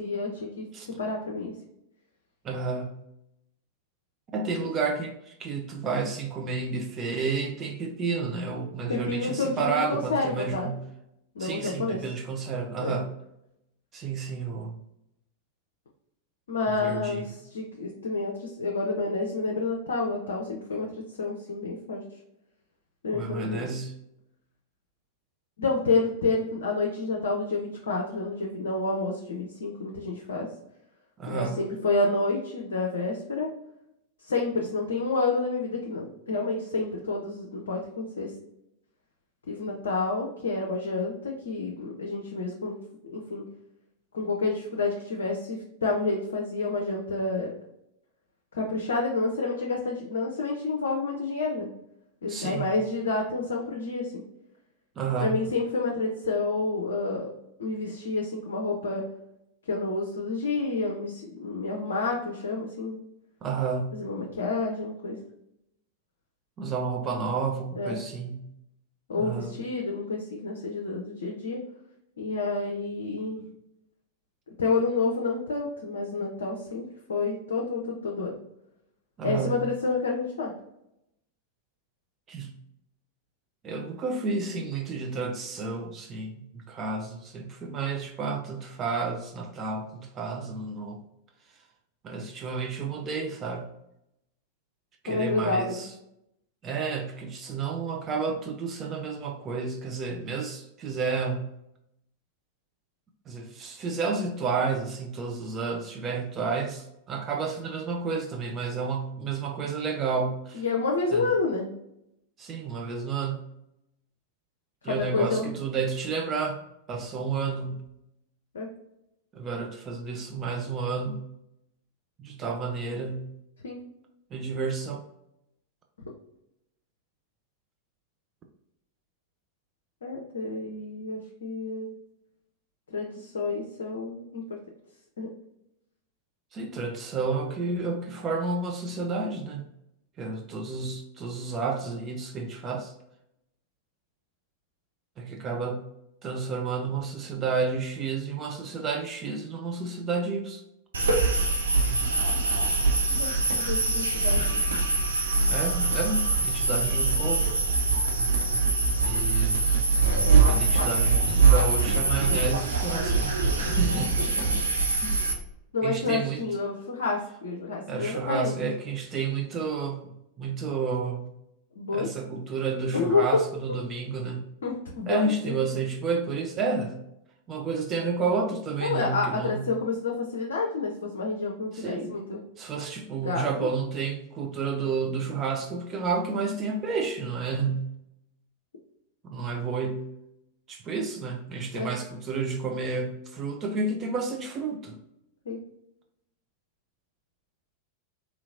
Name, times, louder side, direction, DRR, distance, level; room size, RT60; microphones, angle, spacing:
voice 1, 0.0-0.7 1.0-1.5 4.6-4.7 8.9-10.7 11.4-12.0 12.8-12.9 16.5-20.9 21.2-22.0 23.0-23.7 25.6-30.5 31.3-33.5 34.3-38.3 39.5-42.8 43.0-43.5 44.1-47.5 48.5-51.7 52.2-54.2 55.2-57.3 57.6-59.1 59.7-63.0 63.9-65.2 67.8-68.0 69.1-71.6 72.2-73.4 74.6-78.4 79.2-80.5 95.1-95.8 110.5-111.7 114.8-115.5 118.5-118.7 123.6-123.8 130.0-131.9 132.9-134.6 135.2-135.3 153.2-153.3 153.6-154.6 165.7-168.5 171.8-172.1 172.9-173.4 174.6-175.8 178.8-182.4 183.2-183.7 191.7-191.9 195.5-195.6, left 3 dB, 65° left, 0 dB, 0.5 m, -29 dB
voice 2, 2.4-3.0 4.3-10.8 11.4-13.1 13.9-14.8 16.7-17.3 23.1-23.9 31.2-31.6 52.3-52.7 55.0-55.4 63.4-64.0 66.6-68.5 69.2-69.6 79.2-79.6 82.3-82.5 83.6-91.0 92.0-93.7 95.0-95.9 96.6-101.5 103.3-110.6 111.1-111.3 112.4-113.4 114.8-116.6 116.9-117.8 119.3-121.2 122.2-123.3 124.3-125.0 136.5-139.7 140.2-142.9 145.2-145.9 146.2-150.6 155.5-157.4 159.0-159.7 160.2-164.5 165.0-165.2 165.8-166.4 167.9-171.3 171.9-174.5 175.1-177.0 177.5-179.7 181.7-182.2 182.6-187.9 189.2-190.0 190.7-195.0, right 4 dB, 30° right, 1 dB, 0.6 m, -31 dB
sound 1, 150.9-165.3, right 4 dB, 70° right, 0.6 m, -23 dB
4.3 x 2.8 x 2.6 m, 0.82 s
figure-of-eight pair, 90°, 0 cm